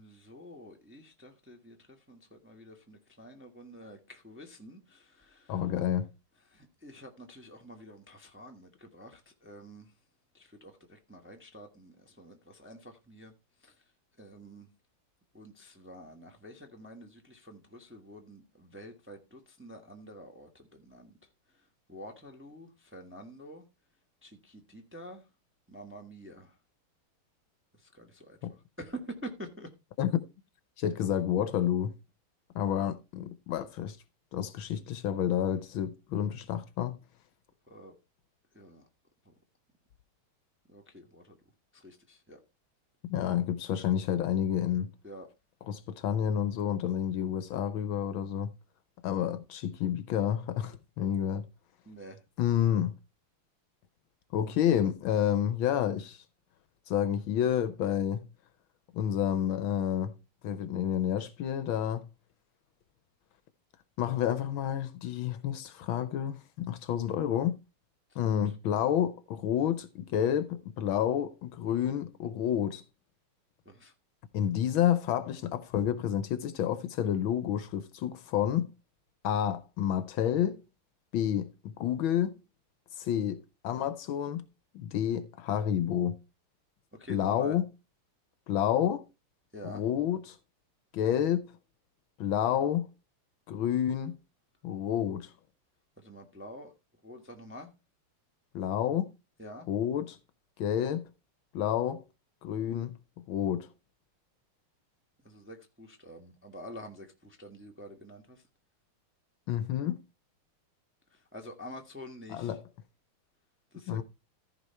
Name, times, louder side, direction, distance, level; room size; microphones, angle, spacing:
voice 1, 0.0-5.6 6.5-9.9 10.3-13.3 13.6-13.7 14.2-14.7 15.3-21.2 21.9-23.7 24.2-25.2 25.7-26.5 27.8-29.7 37.7-38.0 38.5-38.9 39.2-39.3 40.7-41.4 41.7-42.4 45.0-45.3 51.8-52.2 68.1-68.2 73.6-73.9 86.9-87.6 89.5-89.8 96.0-96.7 97.0-97.7 99.4-99.7 105.2-108.4 111.1-112.6 113.7-114.0, equal, 5° right, 1.0 m, -47 dB
voice 2, 5.5-6.1 30.0-30.1 30.8-31.9 32.5-34.0 34.3-37.0 43.0-44.9 45.7-48.5 49.0-51.5 52.4-52.9 54.3-56.2 56.9-58.2 58.9-60.1 60.4-62.1 64.0-67.6 68.2-72.8 74.3-78.7 79.2-80.6 81.1-81.5 81.8-82.4 83.0-84.4 84.7-86.2 87.1-87.7 88.5-89.0 89.6-90.4 90.9-91.5 92.2-92.9 93.5-94.1 94.6-95.3 98.5-99.1 99.7-100.2 100.6-101.1 101.5-102.0 102.4-102.9 103.3-103.7 109.5-110.0 112.3-112.6 113.9-114.0, left 10 dB, 70° left, 1.4 m, -29 dB
14.5 x 4.8 x 4.3 m
omnidirectional pair, 2.4 m